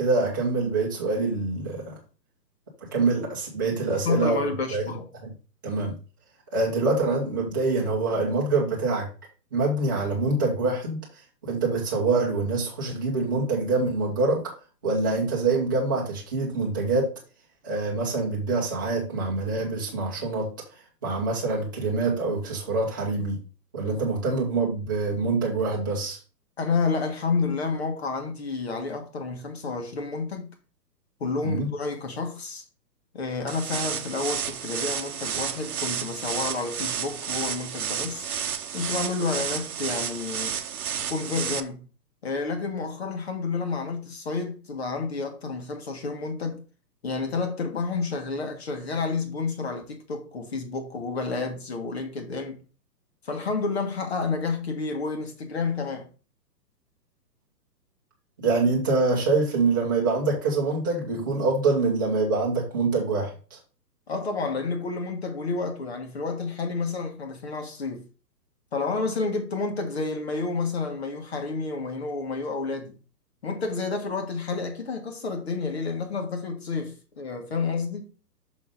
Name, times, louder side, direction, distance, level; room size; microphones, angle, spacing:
voice 1, 0.0-2.0 2.9-4.8 5.2-5.3 5.6-6.0 6.5-9.1 9.5-11.0 11.4-14.5 14.8-17.1 17.6-20.5 21.0-23.4 23.7-26.2 31.4-31.7 58.4-63.6, right 3 dB, 10° right, 1.0 m, -25 dB
voice 2, 3.9-5.1 26.6-30.5 31.2-32.6 33.1-38.3 38.7-40.6 41.1-41.9 42.2-46.6 47.0-52.6 53.2-56.1 64.1-68.1 68.7-72.9 73.4-78.1, left 4 dB, 40° left, 1.6 m, -30 dB
sound 1, 33.5-41.6, right 8 dB, 60° right, 0.9 m, -31 dB
6.4 x 5.6 x 3.7 m
hypercardioid pair, 180°, 50 cm